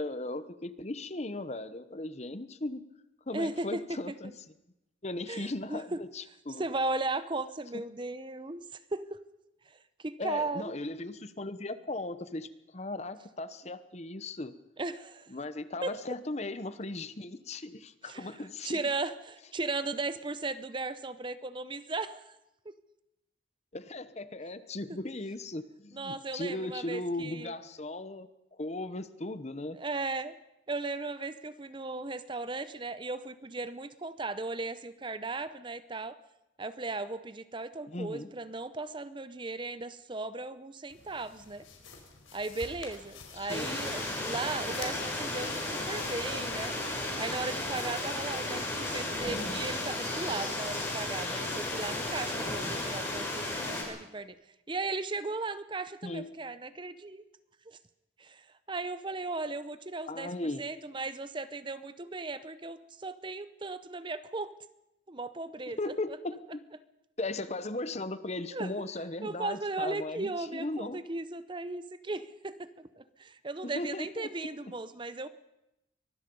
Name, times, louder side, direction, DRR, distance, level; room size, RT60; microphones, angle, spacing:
voice 1, 0.0-2.8 3.3-4.3 5.0-6.6 10.2-14.5 15.3-18.8 23.7-28.3 28.6-29.8 37.9-38.3 43.4-43.8 56.0-56.3 60.1-60.6 65.8-66.6 67.2-71.0 73.6-74.3, left 2 dB, 35° left, 13 dB, 0.9 m, -37 dB
voice 2, 3.3-4.3 5.3-6.0 6.6-9.2 9.7-10.7 14.8-15.3 15.8-15.9 18.0-22.4 22.7-22.8 25.9-27.5 29.7-30.4 30.7-36.2 36.6-41.6 42.3-46.8 47.2-54.3 54.7-57.2 57.7-57.8 58.2-60.3 60.6-64.5 65.1-66.2 68.5-68.7 69.2-75.3, right 3 dB, 25° right, 14 dB, 0.7 m, -37 dB
sound 1, 40.9-46.2, left 4 dB, 90° left, 4.8 m, -48 dB
sound 2, 43.5-53.8, left 2 dB, 15° left, 5.7 m, -34 dB
24.0 x 19.5 x 5.4 m, 0.90 s
head